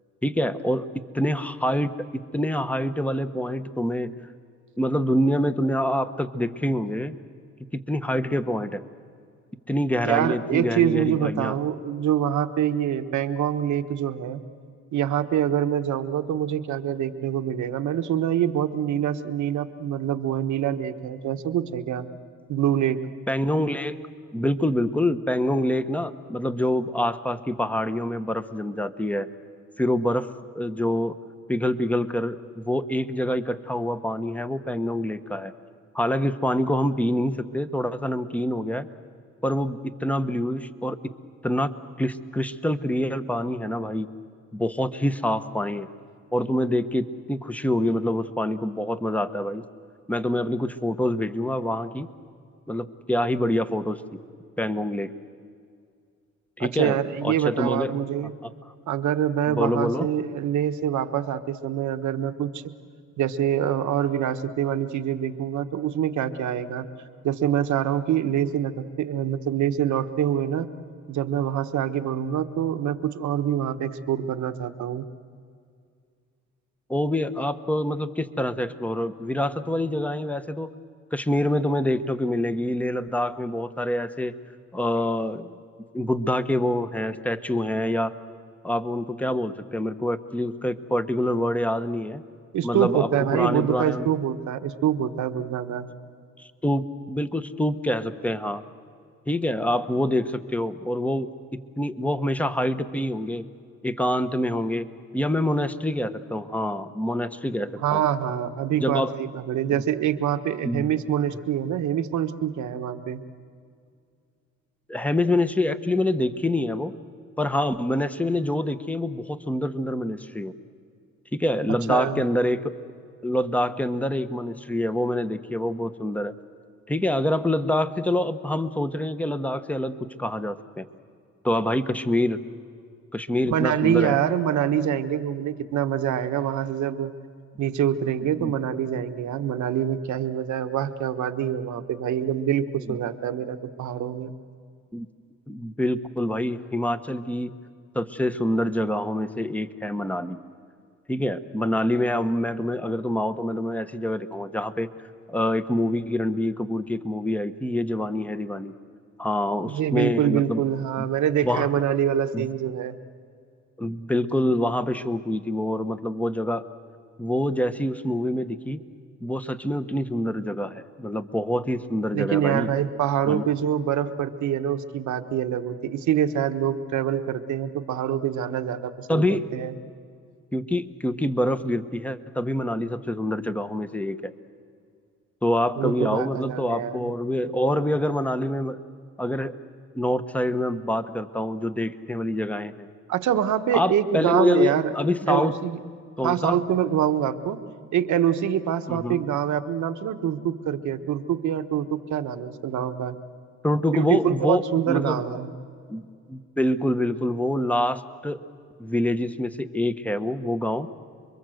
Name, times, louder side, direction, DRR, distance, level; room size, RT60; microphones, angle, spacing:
voice 1, 0.2-0.9 1.1-1.9 2.3-4.1 4.8-7.1 7.9-8.8 9.7-11.5 23.3-24.0 24.3-29.3 29.8-30.3 30.5-31.2 31.5-35.5 35.9-38.9 39.4-41.0 41.4-44.1 44.5-45.9 46.3-49.6 50.1-52.1 52.7-54.0 54.6-55.1 56.6-57.0 57.2-57.9 58.4-58.5 59.5-60.1 76.9-80.7 81.1-84.3 84.7-85.5 85.9-88.2 88.6-92.2 92.6-94.1 96.4-98.6 99.3-101.3 101.8-103.5 103.8-104.9 105.1-108.0 108.8-109.1 110.6-110.9 114.9-116.9 117.4-120.5 121.3-122.9 123.2-126.3 126.9-129.9 130.2-130.9 131.4-132.4 133.1-134.2 138.4-138.5 142.9-143.0 144.9-145.1 145.5-147.5 147.9-150.4 151.1-154.9 155.3-158.7 159.2-160.6 161.0-161.1 161.4-161.7 162.3-162.5 163.8-166.6 167.2-168.8 169.2-172.7 173.3-173.4 179.1-179.5 180.5-184.3 185.4-188.8 189.2-189.5 189.9-192.9 193.7-195.5 196.2-196.6 198.9-199.2 203.6-205.2 205.9-206.0 206.3-208.4 208.8-210.9, left 1 dB, 5° left, 11 dB, 1.1 m, -26 dB
voice 2, 10.0-14.4 14.9-22.1 22.5-23.0 56.6-58.3 58.9-62.6 63.2-66.9 67.2-70.7 71.1-75.1 92.5-95.9 107.8-113.2 121.9-122.2 133.5-137.1 137.6-144.3 159.7-162.9 172.1-179.7 185.8-187.1 193.1-194.9 195.3-195.8 196.2-197.6 197.9-203.2 203.9-205.5, right 10 dB, 75° right, 9 dB, 1.3 m, -25 dB
29.5 x 22.5 x 7.9 m, 2.3 s
cardioid pair, 90°, 30 cm